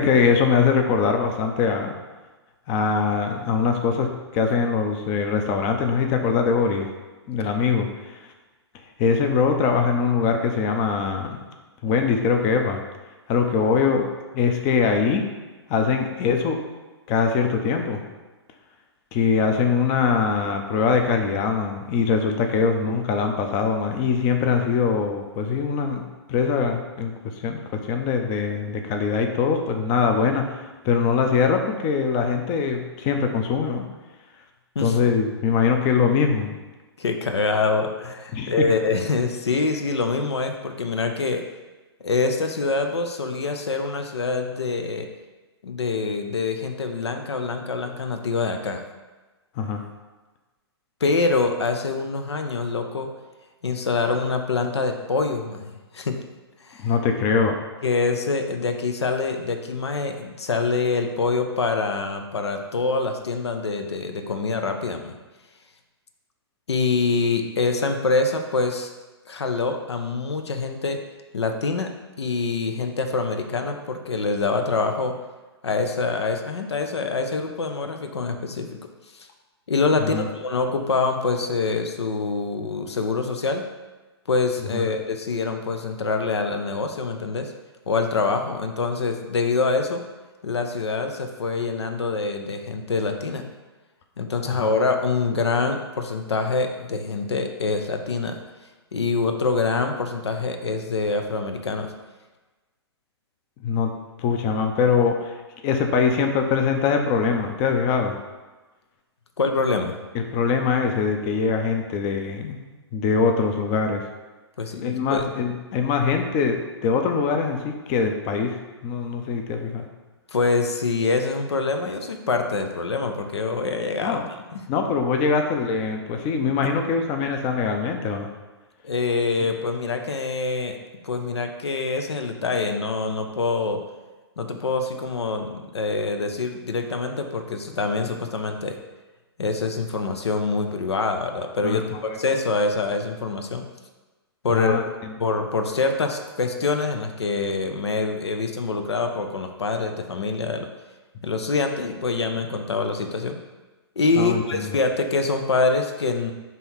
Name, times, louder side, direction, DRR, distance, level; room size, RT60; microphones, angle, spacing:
voice 1, 0.0-1.9 2.7-6.9 7.3-8.2 9.0-11.4 11.8-12.8 13.3-14.1 14.3-15.3 15.7-16.6 17.1-18.0 19.1-26.0 26.3-33.9 34.8-36.5 38.3-38.5 49.6-49.8 56.8-57.6 80.0-80.3 84.7-84.9 94.5-94.6 103.6-103.9 104.2-105.3 105.6-108.2 110.1-114.1 114.8-118.6 118.8-119.8 124.0-124.2 124.7-128.3 141.6-142.2 144.5-144.8 154.2-154.7, left 5 dB, 30° left, 4 dB, 0.6 m, -22 dB
voice 2, 37.0-41.4 42.0-45.1 45.6-48.8 51.0-53.1 53.6-56.2 56.6-56.9 57.8-65.2 66.7-68.9 69.3-71.0 71.3-71.9 72.2-75.1 75.6-78.8 79.1-79.3 79.7-83.6 84.3-87.5 87.9-90.0 90.4-93.4 94.2-98.4 98.9-101.9 109.4-110.0 114.6-115.3 120.3-124.6 128.8-130.8 131.0-133.8 134.4-138.7 139.4-143.6 144.4-150.7 151.2-153.4 154.0-156.3, left 4 dB, 75° left, 5 dB, 0.7 m, -25 dB
5.4 x 3.1 x 5.5 m, 1.2 s
figure-of-eight pair, 120°, 14 cm